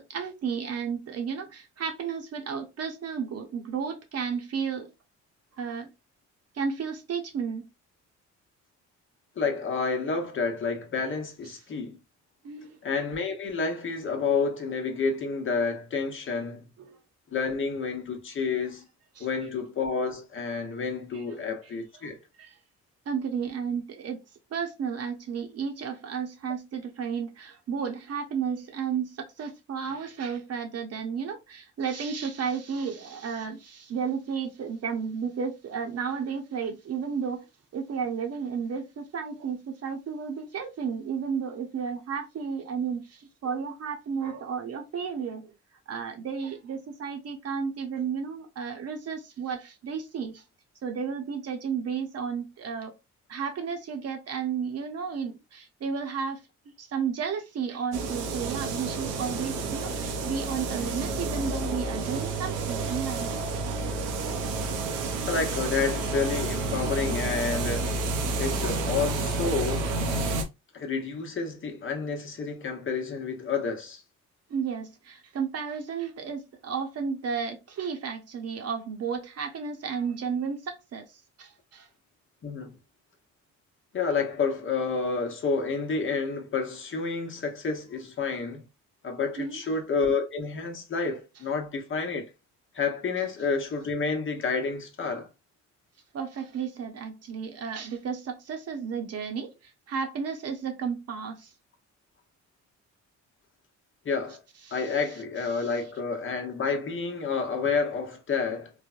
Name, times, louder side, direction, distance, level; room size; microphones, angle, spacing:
voice 1, 0.0-4.9 5.6-5.9 6.5-7.7 12.4-12.8 16.9-17.0 19.2-19.3 22.4-22.6 23.1-24.2 24.5-37.5 37.7-45.5 45.9-50.4 50.8-52.9 53.3-56.4 56.8-63.4 63.9-64.0 74.5-81.9 89.4-89.6 96.1-101.5 104.7-104.8 105.5-105.7, right 6 dB, 55° right, 0.8 m, -33 dB
voice 2, 9.4-12.0 12.8-16.7 17.3-18.9 19.2-22.2 65.3-67.9 68.4-69.9 70.7-74.0 82.4-82.8 83.9-88.6 89.0-92.3 92.7-95.3 104.0-104.4 104.7-108.7, left 4 dB, 40° left, 0.8 m, -29 dB
sound 1, 57.9-70.4, right 3 dB, 90° right, 0.7 m, -30 dB
3.2 x 2.1 x 2.4 m
cardioid pair, 90°, 30 cm